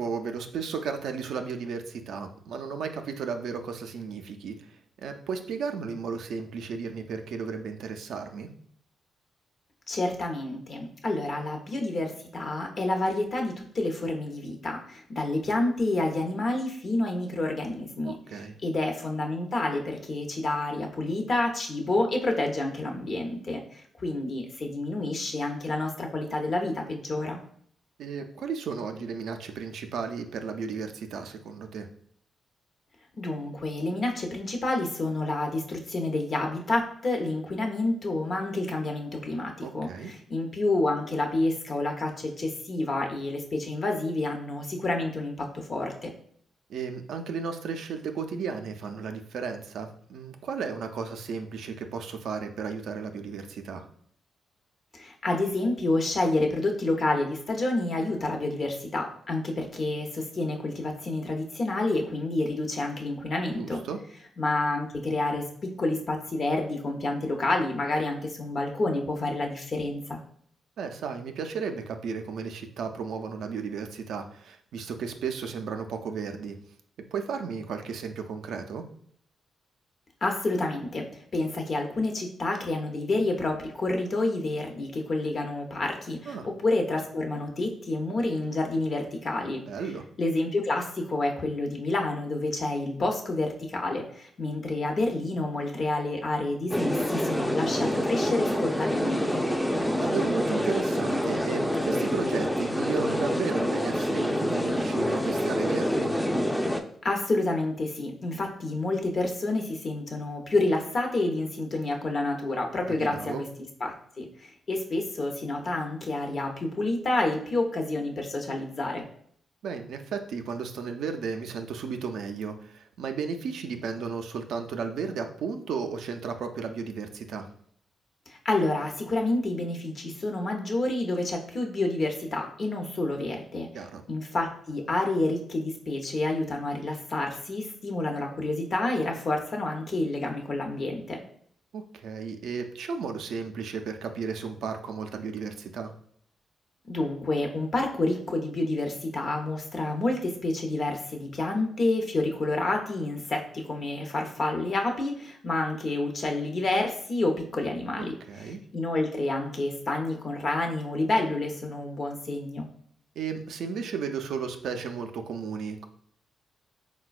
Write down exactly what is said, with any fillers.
Oh, vedo spesso cartelli sulla biodiversità, ma non ho mai capito davvero cosa significhi. Eh, puoi spiegarmelo in modo semplice e dirmi perché dovrebbe interessarmi? Certamente. Allora, la biodiversità è la varietà di tutte le forme di vita, dalle piante agli animali fino ai microrganismi, Ok, ed è fondamentale perché ci dà aria pulita, cibo e protegge anche l'ambiente. Quindi, se diminuisce, anche la nostra qualità della vita peggiora. e quali sono oggi le minacce principali per la biodiversità secondo te? Dunque, le minacce principali sono la distruzione degli habitat, l'inquinamento, ma anche il cambiamento Ok, climatico. In più, anche la pesca o la caccia eccessiva e le specie invasive hanno sicuramente un impatto forte. e anche le nostre scelte quotidiane fanno la differenza? Mm, Qual è una cosa semplice che posso fare per aiutare la biodiversità? Ad esempio, scegliere prodotti locali e di stagioni aiuta la biodiversità, anche perché sostiene coltivazioni tradizionali e quindi riduce anche l'inquinamento, Giusto? ma anche creare s- piccoli spazi verdi con piante locali, magari anche su un balcone, può fare la differenza. Eh, sai, mi piacerebbe capire come le città promuovono la biodiversità, visto che spesso sembrano poco verdi. E puoi farmi qualche esempio concreto? Assolutamente. Pensa che alcune città creano dei veri e propri corridoi verdi che collegano parchi, Ah, oppure trasformano tetti e muri in giardini verticali. bello. L'esempio classico è quello di Milano, dove c'è il bosco verticale, mentre a Berlino molte ale- aree dismesse sono lasciate crescere spontaneamente. Molto interessante. E questi progetti aiutano davvero a tenersi tutto vicino a queste aree verdi? Assolutamente sì, infatti molte persone si sentono più rilassate ed in sintonia con la natura proprio grazie a Immaginavo. questi spazi e spesso si nota anche aria più pulita e più occasioni per socializzare. Beh, in effetti quando sto nel verde mi sento subito meglio, ma i benefici dipendono soltanto dal verde, appunto, o c'entra proprio la biodiversità? Allora, sicuramente i benefici sono maggiori dove c'è più biodiversità e non solo verde. Chiaro. Infatti, aree ricche di specie aiutano a rilassarsi, stimolano la curiosità e rafforzano anche il legame con l'ambiente. Ok, e c'è un modo semplice per capire se un parco ha molta biodiversità? Dunque, un parco ricco di biodiversità mostra molte specie diverse di piante, fiori colorati, insetti come farfalle e api, ma anche uccelli diversi o piccoli animali. Ok. Inoltre anche stagni con rani o libellule sono un buon segno. E se invece vedo solo specie molto comuni,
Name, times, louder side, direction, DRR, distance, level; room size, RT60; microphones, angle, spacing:
voice 1, 0.0-8.5 18.0-18.5 28.0-31.9 39.6-40.1 46.7-53.9 63.5-64.0 70.8-76.6 77.1-78.9 86.3-86.5 89.7-90.0 100.0-106.1 112.8-113.4 119.6-127.5 133.7-134.0 141.7-145.9 158.0-158.6 163.2-165.8, right 5 dB, 80° right, 6 dB, 0.3 m, -34 dB
voice 2, 9.9-18.1 18.6-27.4 33.2-46.1 54.9-63.8 64.4-70.2 80.2-81.1 81.3-89.6 90.2-99.4 107.0-113.4 113.8-119.0 128.3-133.7 134.1-141.2 146.9-162.7, left 2 dB, 55° left, 2 dB, 0.6 m, -29 dB
sound 1, 96.7-106.8, equal, 5° left, 0.3 m, -27 dB
3.8 x 2.1 x 2.4 m, 0.64 s
supercardioid pair, 55°, 0 cm